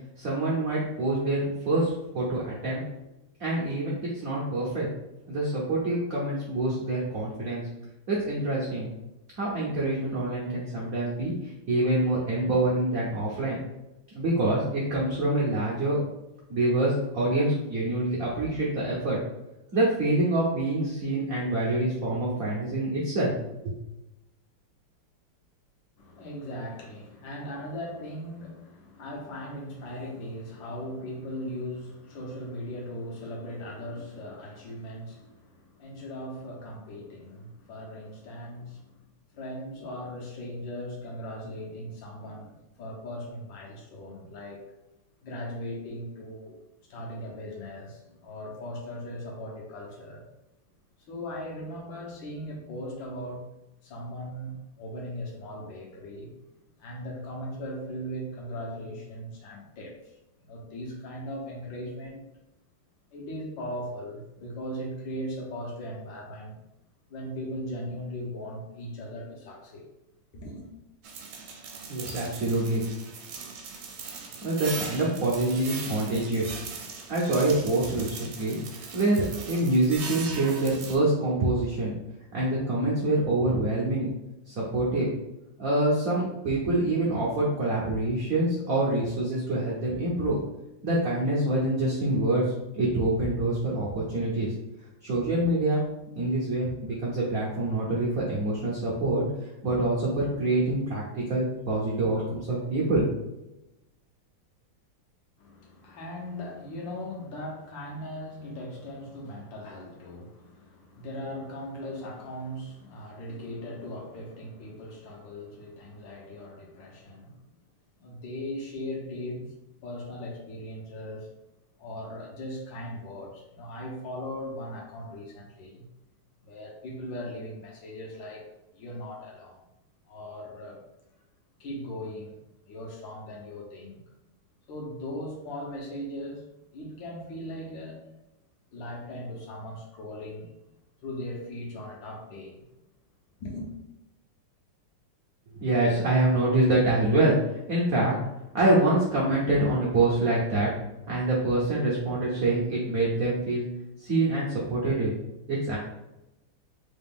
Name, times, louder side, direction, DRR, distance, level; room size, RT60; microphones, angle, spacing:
voice 1, 0.2-2.8 3.4-4.9 5.3-7.7 8.1-8.9 9.4-11.3 11.7-13.6 14.1-16.0 16.5-19.2 19.7-23.3 23.6-23.7 71.9-72.8 74.4-76.6 77.1-81.9 82.3-84.1 84.5-85.1 85.6-90.4 90.8-92.4 92.8-94.5 95.0-95.8 96.1-99.3 99.6-103.1 145.6-147.4 147.7-148.1 148.5-150.7 151.1-153.7 154.0-155.1 155.5-155.8, right 2 dB, 60° right, -6 dB, 0.9 m, -26 dB
voice 2, 26.0-39.0 39.3-44.6 45.2-46.6 46.9-50.2 51.1-53.4 53.8-56.3 56.8-62.2 63.1-66.6 67.1-69.9 70.3-70.7 105.4-117.4 118.0-119.5 119.8-121.3 121.8-125.9 126.4-128.5 128.7-129.6 130.1-130.8 131.6-134.0 134.7-136.4 136.7-138.1 138.7-140.5 141.0-142.6 143.4-143.7, equal, 65° left, -1 dB, 1.5 m, -38 dB
sound 1, 71.0-81.0, right 5 dB, 75° right, 1.5 m, -40 dB
3.8 x 2.4 x 3.5 m, 0.92 s
omnidirectional pair, 2.4 m